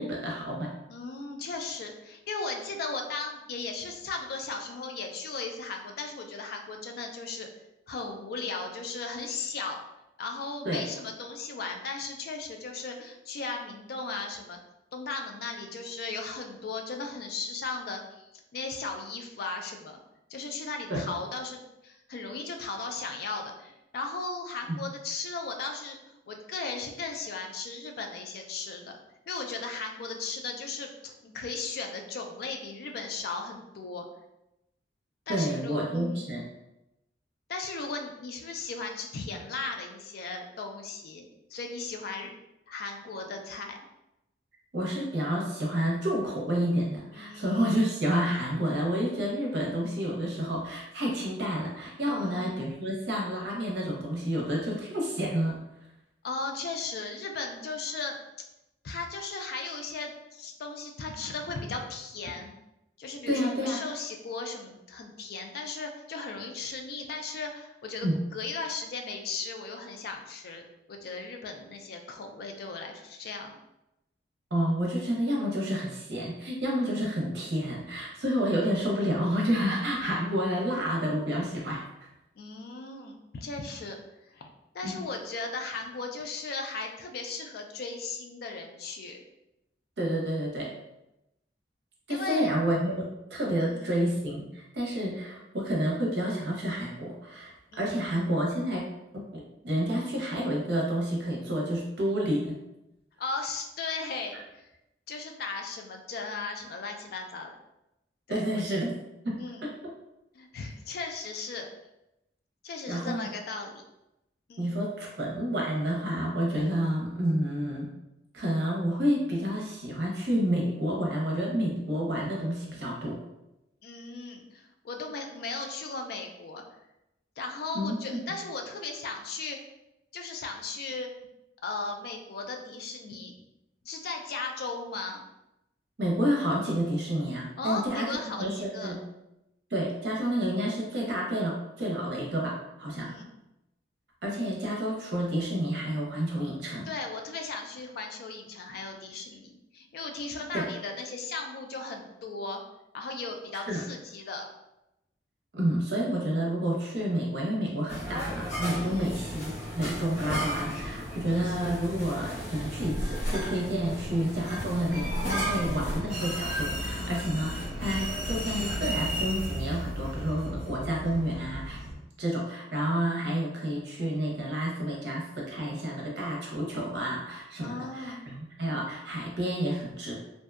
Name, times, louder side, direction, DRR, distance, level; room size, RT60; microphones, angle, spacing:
voice 1, 0.0-0.7 10.6-10.8 20.9-21.0 24.7-24.8 35.3-36.4 44.7-55.6 63.3-63.8 68.0-68.2 74.5-81.8 84.8-85.0 90.0-90.7 92.1-97.5 97.8-98.9 99.1-102.6 108.3-108.9 109.2-109.7 112.9-113.3 114.6-117.9 118.3-123.2 127.7-128.2 136.0-139.0 139.7-143.2 144.2-146.9 150.5-150.7 153.7-153.8 155.5-171.8 172.2-180.2, equal, 70° right, -2 dB, 0.7 m, -29 dB
voice 2, 0.9-7.5 7.9-9.8 10.2-14.6 14.9-20.0 20.3-29.0 29.3-34.1 35.3-36.2 37.5-42.3 42.7-43.8 47.2-47.7 52.1-52.5 56.2-58.2 58.8-62.6 63.0-68.1 68.3-73.6 82.4-84.0 84.3-84.5 84.7-89.2 92.1-92.5 93.6-93.9 97.7-98.2 103.2-104.7 105.1-107.5 108.3-108.8 109.4-109.6 110.4-111.7 112.6-113.8 114.5-114.7 123.8-126.6 127.4-129.6 130.1-131.1 131.6-133.3 133.9-135.2 137.6-139.0 142.9-143.3 146.9-152.6 152.9-154.5 158.8-159.2 165.5-165.9 167.2-167.8 177.6-178.2, left 4 dB, 60° left, 4 dB, 0.3 m, -37 dB
sound 1, 157.9-166.0, equal, 40° left, 1.0 m, -34 dB
sound 2, 164.9-171.9, equal, 5° right, 1.0 m, -34 dB
2.6 x 2.2 x 2.3 m, 0.90 s
head